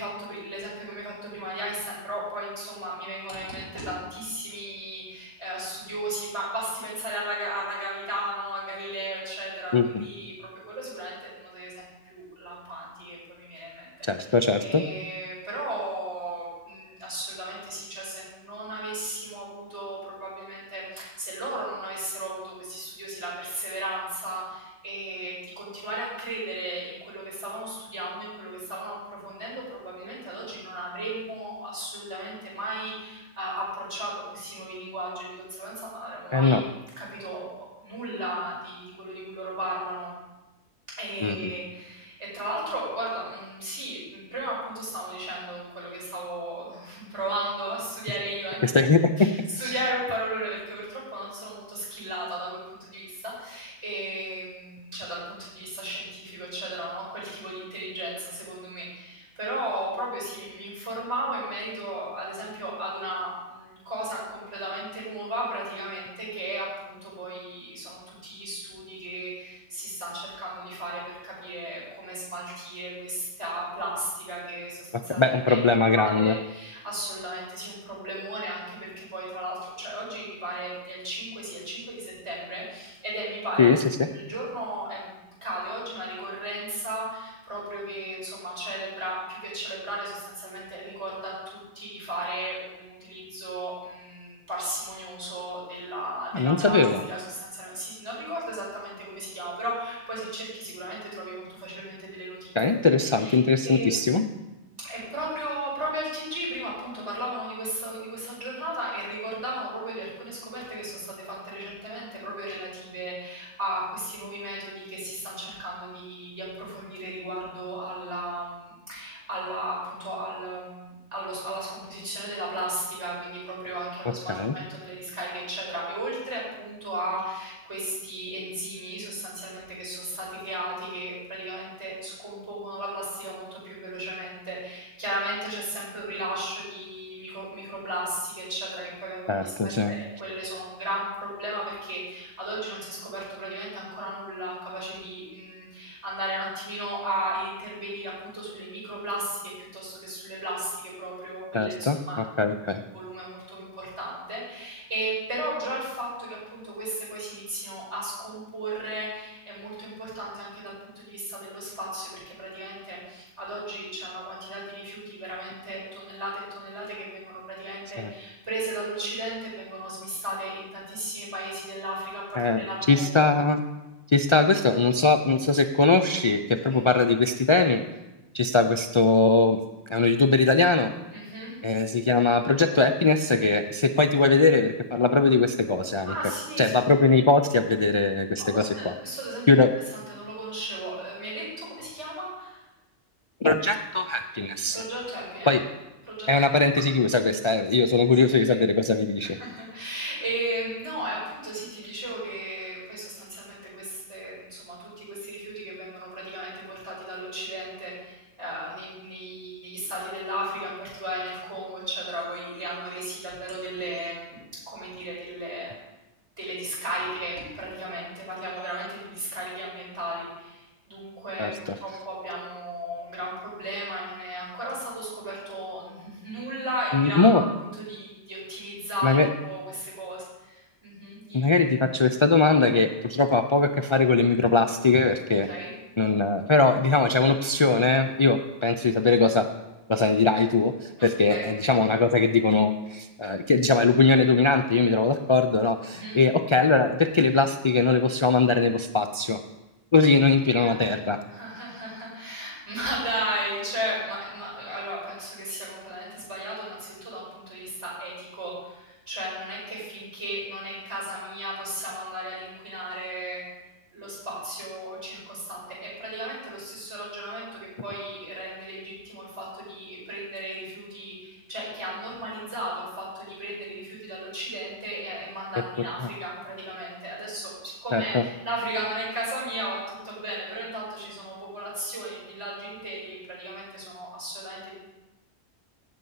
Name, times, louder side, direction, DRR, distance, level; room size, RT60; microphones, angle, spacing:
voice 1, 0.0-13.9 14.2-36.6 37.0-40.1 41.0-48.6 49.2-49.3 49.5-75.6 75.9-83.7 84.0-96.8 97.1-103.3 103.6-104.0 104.8-152.2 152.6-173.3 176.7-176.8 181.1-181.6 186.1-186.7 188.4-189.5 189.7-192.6 194.7-195.5 196.1-196.3 199.2-214.4 214.7-215.7 216.4-231.5 235.5-235.7 241.0-241.4 245.9-246.2 250.6-250.8 251.3-263.4 263.9-284.8, right 1 dB, 80° right, -4 dB, 6.0 m, -35 dB
voice 2, 9.7-10.0 14.0-14.8 36.3-36.6 41.2-41.5 48.6-49.3 49.6-49.7 75.2-76.3 83.6-83.8 96.3-97.0 102.6-104.2 124.3-124.5 139.3-139.9 151.5-152.8 168.0-168.1 172.4-173.6 174.1-177.8 178.3-179.6 179.9-180.9 181.6-186.1 186.6-188.9 189.5-189.7 193.4-194.8 195.5-195.6 196.3-199.4 221.4-221.5 226.9-227.4 229.0-229.3 231.3-235.5 236.0-239.5 239.9-249.4 249.9-251.2 277.9-278.2, left 4 dB, 50° left, 6 dB, 0.3 m, -21 dB
17.0 x 7.0 x 5.6 m, 1.1 s
omnidirectional pair, 1.2 m